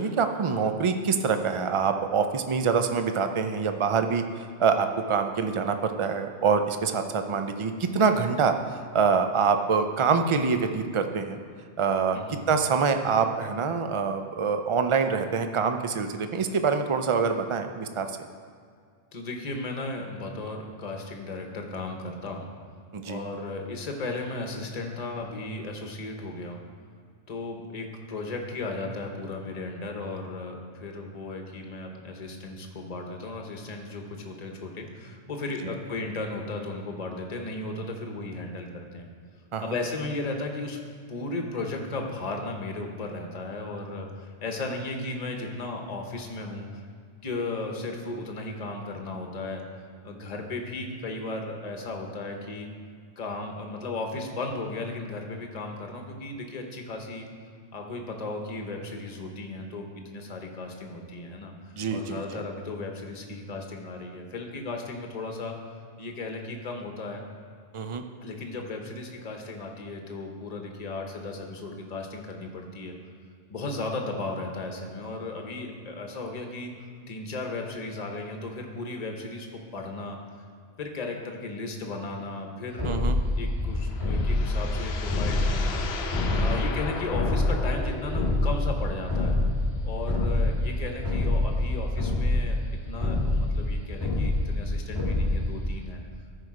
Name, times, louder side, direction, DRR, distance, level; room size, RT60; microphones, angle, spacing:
voice 1, 0.0-11.4 11.8-18.1 22.9-23.2 39.5-39.6 61.8-62.2 67.7-68.0 82.8-83.2 86.3-86.6, right 5 dB, 50° right, 7 dB, 0.3 m, -25 dB
voice 2, 12.1-12.4 19.1-22.5 23.0-26.6 27.3-39.1 39.6-40.8 41.1-46.8 47.2-49.6 50.0-52.7 53.2-57.3 57.7-65.6 66.0-67.2 68.2-72.9 73.5-79.5 79.7-80.4 80.8-83.0 83.4-89.4 89.8-92.6 92.9-96.0, left 2 dB, 35° left, 3 dB, 1.0 m, -35 dB
sound 1, 82.8-95.9, left 2 dB, 20° right, 1.9 m, -26 dB
sound 2, 83.5-88.7, left 4 dB, 65° left, 1.0 m, -37 dB
13.5 x 4.8 x 4.8 m, 2.1 s
omnidirectional pair, 1.2 m